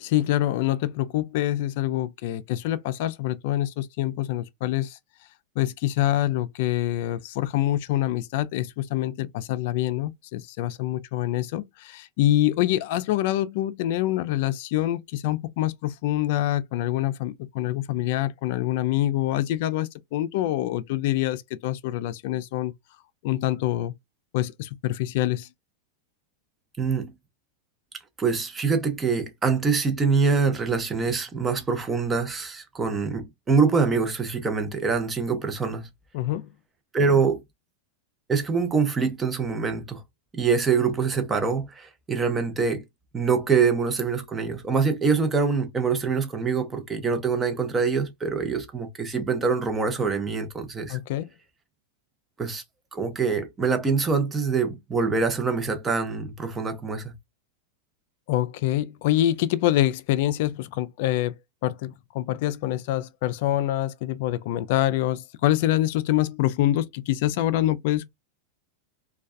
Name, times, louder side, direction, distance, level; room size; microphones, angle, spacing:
voice 1, 0.0-5.0 5.6-22.7 23.2-23.9 24.3-25.5 36.1-36.5 50.9-51.3 58.3-61.3 61.6-68.1, left 14 dB, 60° left, 0.3 m, -25 dB
voice 2, 26.8-27.1 28.2-35.9 36.9-37.4 38.3-40.0 40.3-42.8 43.1-51.0 52.4-52.6 52.9-57.1, right 5 dB, 15° right, 0.6 m, -24 dB
2.3 x 2.3 x 2.4 m
supercardioid pair, 135°, 0 cm